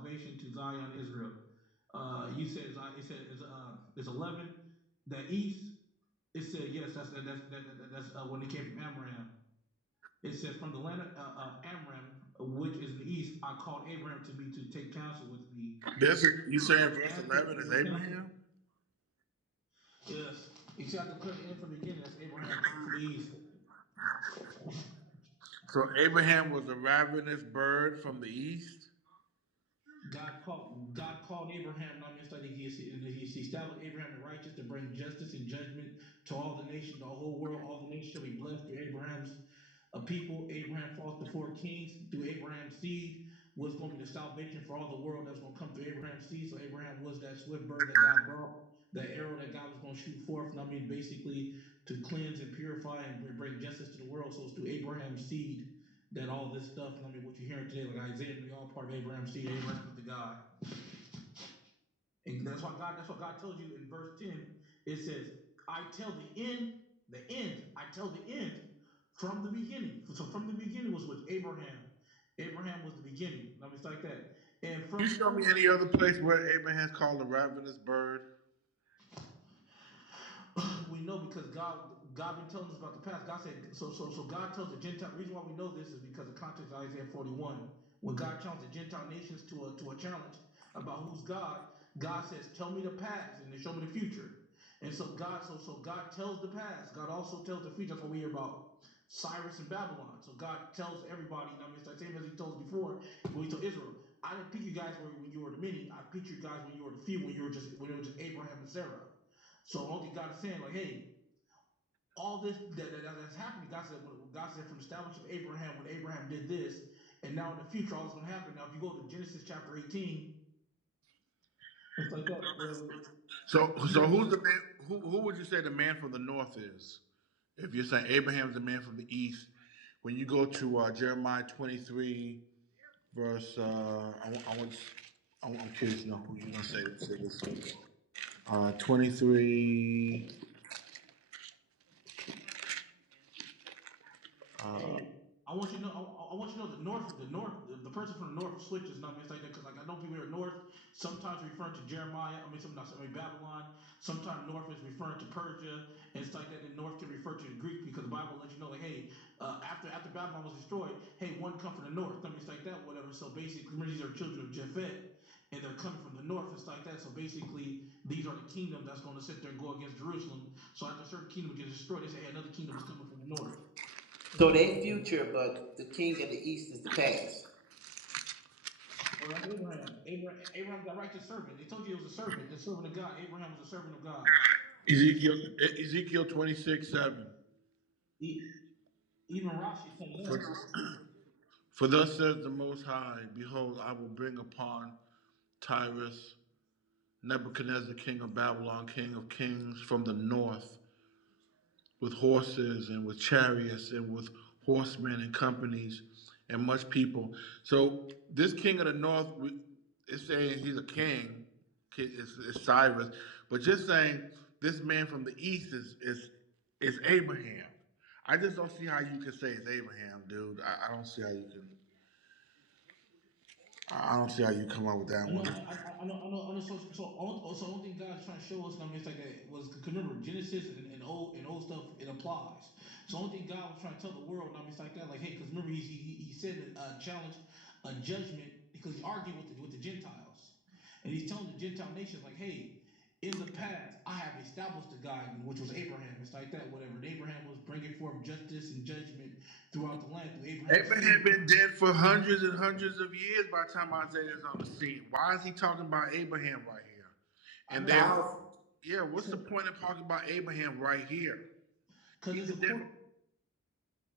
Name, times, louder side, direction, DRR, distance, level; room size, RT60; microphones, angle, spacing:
voice 1, 0.0-1.3 1.9-4.5 5.1-5.7 6.3-9.3 10.2-15.7 17.0-18.0 19.7-23.4 24.0-25.1 30.0-48.5 48.9-61.5 62.2-65.3 65.7-66.7 67.1-76.2 79.0-87.6 88.0-98.5 98.8-109.1 109.3-111.0 111.5-111.6 112.2-120.3 122.0-123.0 123.8-124.2 135.8-135.9 136.3-137.8 140.1-140.2 144.7-145.1 145.5-173.6 174.3-175.0 179.2-184.3 185.0-185.2 188.2-188.4 189.3-190.4 225.2-251.3 253.9-254.1 254.5-254.6 257.7-258.2 259.1-259.4 261.9-262.8, equal, 5° right, -6 dB, 1.5 m, -44 dB
voice 2, 15.8-18.3 22.4-23.0 23.7-24.4 25.4-28.7 29.9-30.0 47.9-48.2 75.0-78.2 121.6-122.1 122.4-122.5 123.3-127.0 127.6-129.4 129.8-132.3 133.1-134.9 135.4-137.2 138.1-140.2 140.7-140.9 141.3-141.5 142.1-142.8 143.3-143.7 144.1-144.2 144.6-145.0 172.7-172.8 173.8-174.4 176.9-177.0 177.8-179.5 184.2-184.6 184.9-187.3 190.3-191.0 191.8-194.9 195.6-196.3 197.2-200.7 202.0-204.3 204.6-206.0 206.5-207.9 208.3-209.5 210.1-211.4 211.9-214.2 214.6-216.3 216.8-217.7 218.2-221.7 223.9-225.5 250.7-254.5 254.8-257.1 257.5-258.1 258.8-261.4 262.6-262.8, right 6 dB, 80° right, 15 dB, 0.6 m, -32 dB
voice 3, 174.4-175.5 175.8-177.4 257.9-258.2, right 3 dB, 45° right, 6 dB, 1.3 m, -29 dB
12.0 x 6.1 x 5.9 m, 0.75 s
head